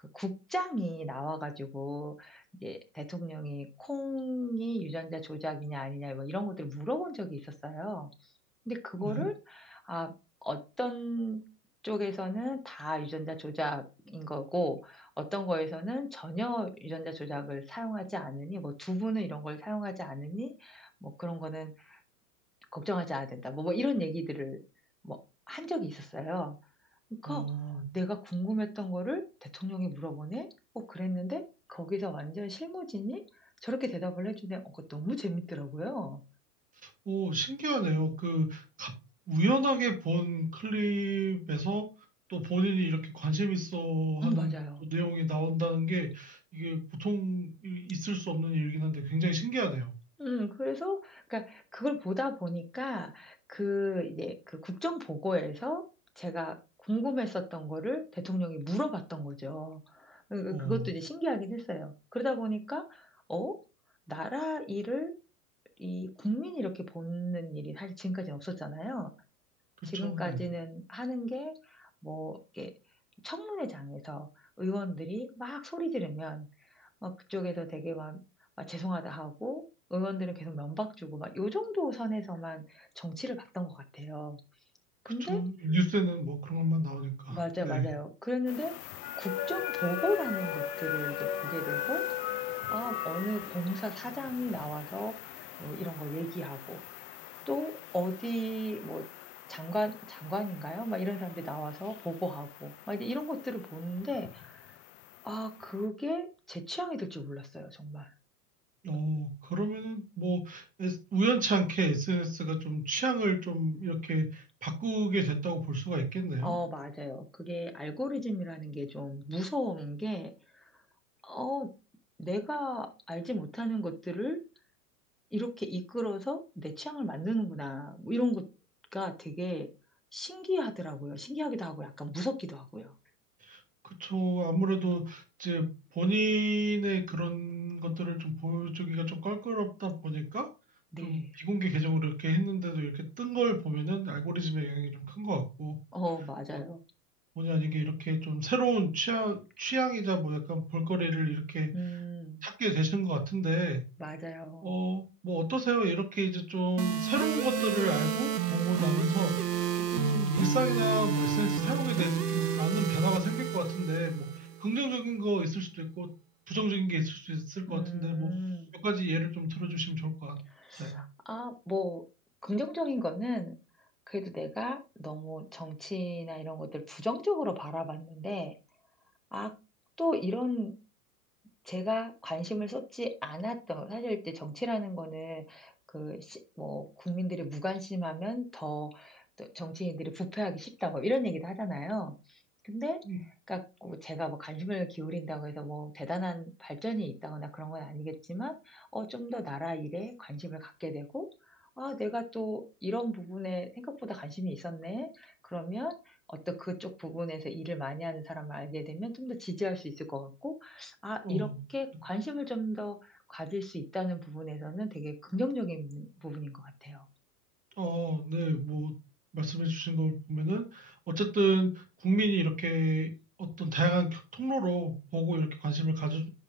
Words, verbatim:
그 국장이 나와 가지고 이제 대통령이 "콩이 유전자 조작이냐 아니냐." 뭐 이런 것들을 물어본 적이 있었어요. 근데 네. 그거를 아 어떤 쪽에서는 다 유전자 조작인 거고 어떤 거에서는 "전혀 유전자 조작을 사용하지 않으니 뭐 두부는 이런 걸 사용하지 않으니 뭐 그런 거는 걱정하지 않아도 된다." 뭐 뭐 이런 얘기들을 뭐 한 적이 있었어요. 그러니까 음. 내가 궁금했던 거를 대통령이 물어보네? 어 그랬는데 거기서 완전 실무진이 저렇게 대답을 해 주네. 어 그거 너무 재밌더라고요. 오 신기하네요. 그 갑 우연하게 본 클립에서 또 본인이 이렇게 관심 있어 음 하는 또 맞아요. 내용이 나온다는 게 이게 보통 이 있을 수 없는 일이긴 한데 굉장히 신기하네요. 음 그래서 그러니까 그걸 보다 보니까 그 이제 그 국정 보고에서 제가 궁금했었던 거를 대통령이 물어봤던 거죠. 그 그 그것도 어. 이제 신기하긴 했어요. 그러다 보니까 '어 나라 일을 이 국민이 이렇게 보는 일이 사실 지금까지는 없었잖아요. 그쵸. 네. 지금까지는 하는 게 뭐 이렇게 청문회장에서 의원들이 막 소리 지르면 어 그쪽에서 되게 막 아 "죄송하다." 하고 의원들은 계속 면박 주고 막 요 정도 선에서만 정치를 봤던 것 같아요. 근데 그쵸. 뉴스에는 뭐 그런 것만 나오니까. 맞아요, 네. 맞아요. 그랬는데 국정 보고라는 것들을 이제 보게 되고 아 어느 공사 사장이 나와서 뭐 이런 거 얘기하고 또 어디 뭐 장관 장관인가요? 막 이런 사람들이 나와서 보고하고 막 이제 이런 것들을 보는데 아 그게 제 취향이 될 줄 몰랐어요 정말. 어 그러면은 뭐 에스 우연치 않게 에스엔에스가 좀 취향을 좀 이렇게 바꾸게 됐다고 볼 수가 있겠네요. 어 맞아요. 그게 알고리즘이라는 게 좀 무서운 게 어 내가 알지 못하는 것들을 이렇게 이끌어서 내 취향을 만드는구나. 뭐 이런 거가 되게 신기하더라고요. 신기하기도 하고 약간 무섭기도 하고요. 그쵸. 아무래도 이제 본인의 그런 것들을 좀 보여주기가 좀 껄끄럽다 보니까 좀 네. 비공개 계정으로 이렇게 했는데도 이렇게 뜬 걸 보면은 알고리즘의 영향이 좀 큰 것 같고 어 어 맞아요. 본의 아니게 이렇게 좀 새로운 취향 취향이자 뭐 약간 볼거리를 이렇게 음 찾게 되신 것 같은데 맞아요. 어 뭐 어떠세요? 이렇게 이제 좀 새로운 것들을 알고 보고 나면서 쪼끔 일상이나 뭐 에스엔에스 사용에 대해서 좀 많은 변화가 생길 것 같은데 뭐 긍정적인 거 있을 수도 있고 부정적인 게 있을 수 있을 것 같은데 뭐 음. 몇 가지 예를 좀 들어 주시면 좋을 것 같아요. 아 뭐 긍정적인 거는 그래도 내가 너무 정치나 이런 것들 부정적으로 바라봤는데 아 또 이런 제가 관심을 쏟지 않았던 사실 이제 정치라는 거는 그 시 뭐 국민들이 무관심하면 더 또 정치인들이 부패하기 쉽다 뭐 이런 얘기도 하잖아요. 근데 음. 그러니까 뭐 제가 뭐 관심을 기울인다고 해서 뭐 대단한 발전이 있다거나 그런 건 아니겠지만 어 좀 더 나라 일에 관심을 갖게 되고 '아 내가 또 이런 부분에 생각보다 관심이 있었네.' 그러면 어떤 그쪽 부분에서 일을 많이 하는 사람을 알게 되면 좀 더 지지할 수 있을 것 같고 아 어. 이렇게 관심을 좀 더 가질 수 있다는 부분에서는 되게 긍정적인 부분인 것 같아요. 어 네. 뭐 말씀해 주신 걸 보면은 어쨌든 국민이 이렇게 어떤 다양한 겨 통로로 보고 이렇게 관심을 가져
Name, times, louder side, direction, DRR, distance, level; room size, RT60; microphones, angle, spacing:
voice 1, 0.1-8.1 8.7-10.1 10.4-11.5 11.8-22.0 22.7-24.6 25.0-25.2 25.5-26.6 27.1-27.5 27.9-30.5 30.7-33.2 33.6-36.2 44.2-44.8 50.2-55.9 56.2-63.6 64.1-65.2 65.8-69.1 69.8-72.7 73.2-74.3 74.6-76.5 76.8-78.2 78.6-79.6 79.9-84.4 85.0-85.4 87.3-92.1 92.7-96.8 97.5-99.0 99.5-104.8 105.2-108.1 116.4-120.6 121.2-121.7 122.2-124.4 125.3-128.5 128.9-129.7 130.1-132.9 140.9-141.3 145.9-146.8 151.7-152.4 154.0-154.7 167.7-168.7 170.6-172.0 172.4-173.6 174.1-178.6 179.3-179.5 180.0-180.8 181.6-192.4 192.6-193.0 193.5-217.1, equal, ahead, 4 dB, 1.0 m, -35 dB
voice 2, 27.3-27.8 36.8-38.9 39.3-41.8 42.3-49.9 60.5-60.9 70.0-70.4 85.0-87.9 108.8-116.5 133.4-135.7 135.9-140.5 141.0-145.8 147.4-152.0 152.4-153.8 154.6-166.1 166.5-168.3 168.8-170.4 170.7-171.0 193.1-193.2 211.2-211.6 217.8-218.9 219.3-223.1 223.4-226.3, right 1 dB, 15° right, 6 dB, 1.4 m, -31 dB
sound 1, 88.5-105.8, left 12 dB, 25° left, 0.5 m, -39 dB
sound 2, 156.8-164.8, right 7 dB, 80° right, 1.0 m, -30 dB
10.0 x 5.3 x 2.6 m, 0.28 s
hypercardioid pair, 100°, 46 cm